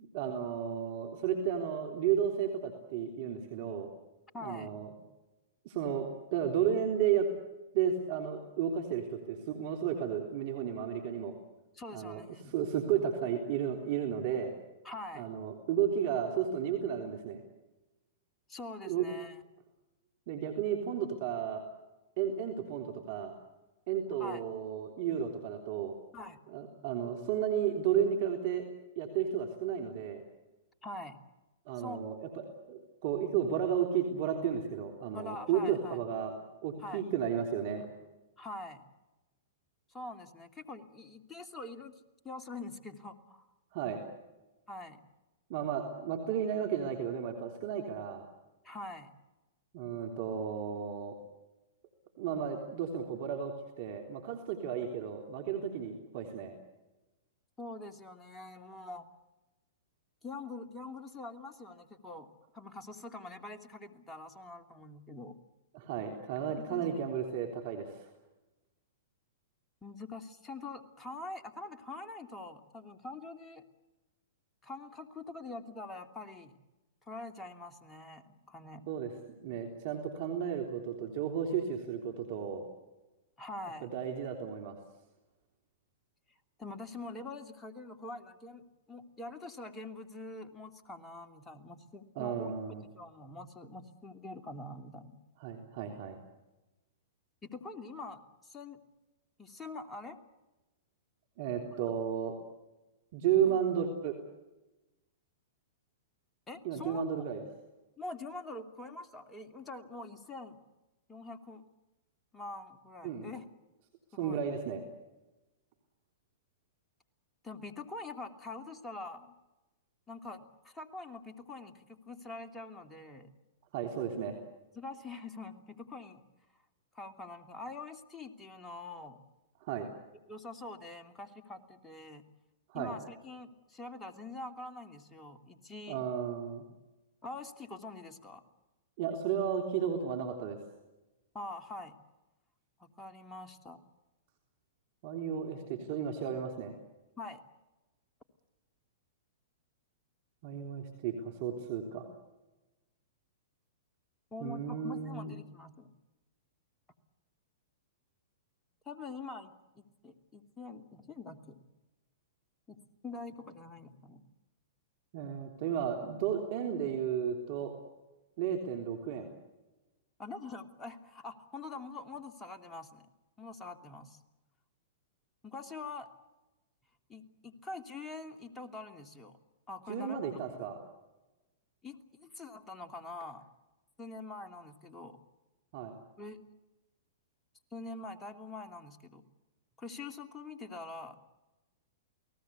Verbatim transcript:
あの、それってあの、流動性とかって言うんですけど、あはい。の、その、だからドル円でやって、あの、動かしてる人ってすものすごい数、日本にもアメリカにも、あの、そうですよね。すすっごいたくさんいいるのいるので、はい。あの、動きがそうすると鈍くなるんですね。そうですうね。で、逆にポンドとか、円円とポンドとか、円はい。とユーロとかだと、はい。ああの、そんなにドル円に比べてやってる人が少ないので、はい。そう、あの、やっぱ、こう、いつもボラが大きい、ボラって言うんですけど、あの、あら、動きのはいはい。幅が大はい。きくなりますよね。はい。そうなんですね。結構い一定数いる気がするんですけど。はい。はい。まあまあ、全くいないわけじゃないけど、でもやっぱ少ないから、はい。うーんと、まあまあ、どうしてもこうボラが大きくて、まあ、勝つときはいいけど、負けるときに怖いですね。そうですよね。もう、ギャンブル、ギャンブル性ありますよね。結構、多分仮想通貨もレバレッジかけてたらそうなると思うんですけど。はい。かなり、かなりギャンブル性高いです。難しい。ちゃんと考え、頭で考えないと、多分感情で、感覚とかでやってたらやっぱり取られちゃいますね。お金。そうですね。ちゃんと考えることと、情報収集することと、やっぱはい。大事だと思います。でも私もレバレッジかけるの怖いな。現もやるとしたら現物持つかな、みたいな。持ちつ、あどう多い時はもう持つ、持ち続けるかな、みたいな。あ、はい、はい、はい。ビットコインで今、千、一千万、あれえーっと、じゅうまんドル。え、今10そんな、万ドルぐらいです。もうじゅうまんドル超えましたえ、じゃあもうせんよんひゃくまんぐらい。え、うん。すごい。そんぐらいですね。でもビットコインやっぱ買うとしたら、なんか、にコインもビットコインに結局釣られちゃうので、はい、そうですね。難しいですよね。ビットコイン買うかなみたいな。アイオーエスティー っていうのをはい、良さそうで、昔買ってて、はい。今最近調べたら全然わからないんですよ。いち、あ アイオーエスティー ご存知ですか？いや、それは聞いたことがなかったです。ああ、はい。わかりました。iOS ってちょっと今調べますね。はい。iOS って仮想通貨。大うー文字大文字でも出てきん。ます。多分今、いち、いちえん、いちえんだっけ？ いち 円台とかじゃないんですかね。えーっと、今、ど、円で言うとれいてんろくえん。あ、なんだろう、え、あ、本当だ、もど、もど下がってますね。もど下がってます。昔は、い、一回じゅうえん行ったことあるんですよ。あ、これじゅうえんダメだ。まで行ったんですか？い、いつだったのかな？数年前なんですけど、こはれ、数年前、だいぶ前なんですけど、これ収束見てたら、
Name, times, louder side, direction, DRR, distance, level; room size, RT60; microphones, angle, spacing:
voice 1, 0.0-3.9 4.4-4.9 5.6-7.3 7.7-11.3 11.9-14.5 15.1-17.4 18.8-19.1 20.3-21.6 22.2-23.3 23.9-25.9 26.5-28.6 28.9-30.2 31.7-36.3 36.6-37.9 43.7-44.0 45.5-48.3 49.7-51.2 52.2-56.6 65.7-68.1 78.9-82.6 83.8-84.8 92.1-92.8 95.4-96.2 101.4-102.4 103.1-104.2 106.6-107.4 113.0-113.3 114.2-114.8 123.7-124.4 129.6-129.9 132.7-132.9 135.9-136.6 139.0-140.6 145.0-146.7 150.4-152.1 154.4-155.3 165.1-167.7 168.4-169.3 179.9-180.8 185.7-185.9, right 8 dB, 50° right, 3 dB, 3.5 m, -33 dB
voice 2, 4.3-4.7 11.7-12.5 14.8-15.3 18.5-19.4 24.2-24.5 26.1-26.4 30.8-31.2 31.7-32.0 35.1-36.0 36.8-37.1 38.4-38.8 39.9-43.5 44.7-45.0 48.6-49.1 57.6-59.1 60.2-65.4 66.5-66.9 69.8-73.6 74.6-76.5 77.1-78.8 83.4-83.9 86.6-92.5 92.8-95.2 97.4-98.8 99.4-100.2 103.5-103.6 106.5-107.0 108.0-110.6 111.1-111.6 112.3-113.4 114.1-114.4 117.4-119.4 120.1-123.3 124.7-126.2 126.9-129.2 130.3-132.2 132.7-136.0 137.2-138.4 141.3-142.0 142.8-143.8 147.2-147.4 154.3-155.9 158.9-161.6 162.7-162.8 163.0-164.3 170.2-173.0 173.4-174.2 175.4-176.1 177.1-179.4 179.7-180.3 181.8-183.4 184.0-185.2 186.2-186.4 187.7-189.2 189.8-191.2, left 2 dB, 15° left, 6 dB, 2.7 m, -45 dB
29.5 x 19.0 x 8.3 m, 1.1 s
hypercardioid pair, 115°, 0 cm